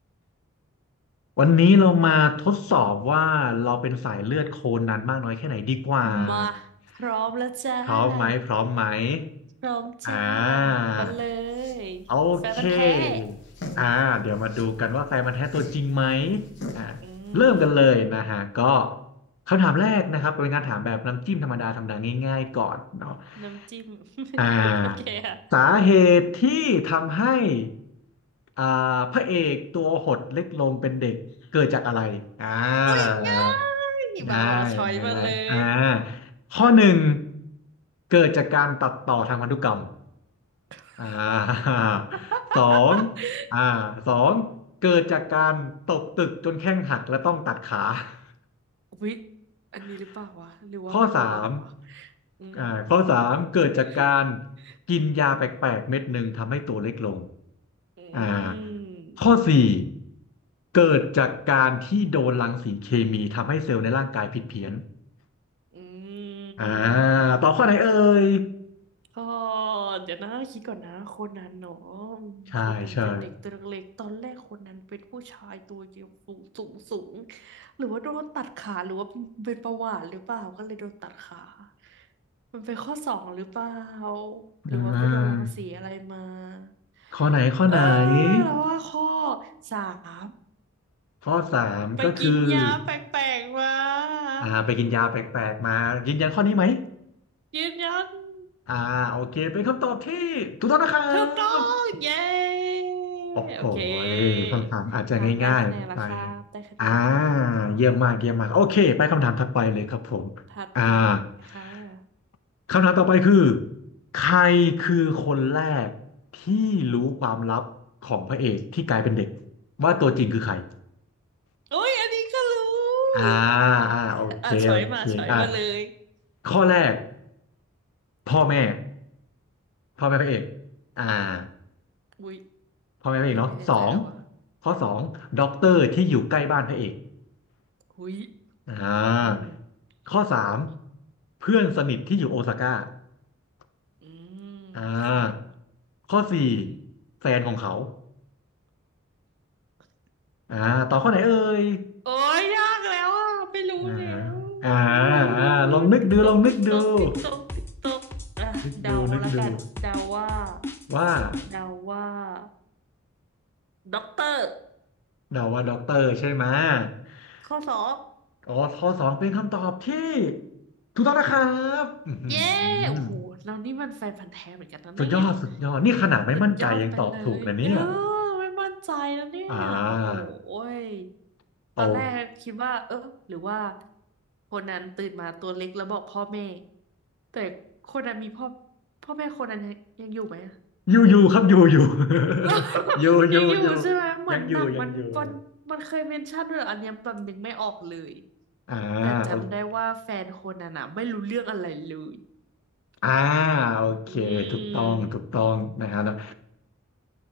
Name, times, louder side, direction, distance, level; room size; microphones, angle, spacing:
voice 1, 1.4-6.5 7.9-9.3 10.0-11.1 12.1-13.3 13.8-16.5 16.7-17.0 17.3-19.0 19.5-23.7 24.4-25.0 25.5-27.7 28.6-31.2 31.5-33.5 34.2-36.2 36.5-37.2 38.1-39.9 41.0-42.2 42.5-43.1 43.5-44.5 44.8-48.2 49.8-50.0 50.9-51.7 52.5-54.4 54.9-57.3 58.1-58.5 59.2-59.9 60.7-64.8 66.6-68.5 72.5-73.3 84.6-85.5 87.1-88.5 91.2-92.7 94.4-96.8 98.7-101.7 103.4-106.3 106.8-110.3 110.7-111.8 112.7-113.6 114.1-115.9 116.3-117.7 118.0-119.3 119.8-120.6 123.1-125.5 126.4-127.0 128.3-128.8 130.0-130.5 131.0-131.5 133.0-134.1 134.6-136.9 138.7-139.5 140.1-140.7 141.4-142.9 144.7-145.4 146.1-146.7 147.2-147.9 150.5-151.9 153.8-157.2 158.6-159.6 160.9-161.4 165.3-167.4 168.5-170.4 171.0-173.1 175.0-177.9 179.5-180.3 181.8-182.0 190.9-192.6 193.0-193.8 194.3-195.3 198.7-199.5 203.0-206.3, left 6 dB, 90° left, 0.4 m, -22 dB
voice 2, 6.0-6.7 7.0-8.4 9.6-12.0 12.4-13.2 17.0-17.6 23.4-24.4 24.8-25.4 32.9-35.8 40.7-41.2 42.3-43.5 49.0-49.2 49.7-52.1 52.4-52.8 54.7-54.8 58.0-59.2 65.7-67.3 69.2-82.0 82.5-84.4 84.7-86.7 87.0-87.2 87.7-90.3 92.0-94.5 97.5-98.5 101.1-104.7 105.2-107.5 110.5-111.1 111.5-112.0 121.7-123.4 124.4-125.9 132.2-132.4 133.3-134.1 138.0-138.3 139.2-139.6 144.0-145.4 146.4-146.8 152.1-155.9 156.2-156.3 156.7-157.4 157.8-158.0 158.4-159.6 159.8-160.6 161.5-162.5 163.9-164.5 167.5-168.0 172.2-175.3 176.6-181.1 181.8-183.8 184.5-186.6 187.3-187.5 187.8-188.5 189.0-190.5 192.4-198.2 199.0-202.2 204.1-205.3, right 6 dB, 60° right, 0.4 m, -30 dB
sound 1, 11.1-17.7, left 1 dB, 60° left, 0.8 m, -40 dB
sound 2, 156.1-161.5, left 1 dB, 10° left, 0.4 m, -32 dB
9.0 x 4.5 x 2.7 m
head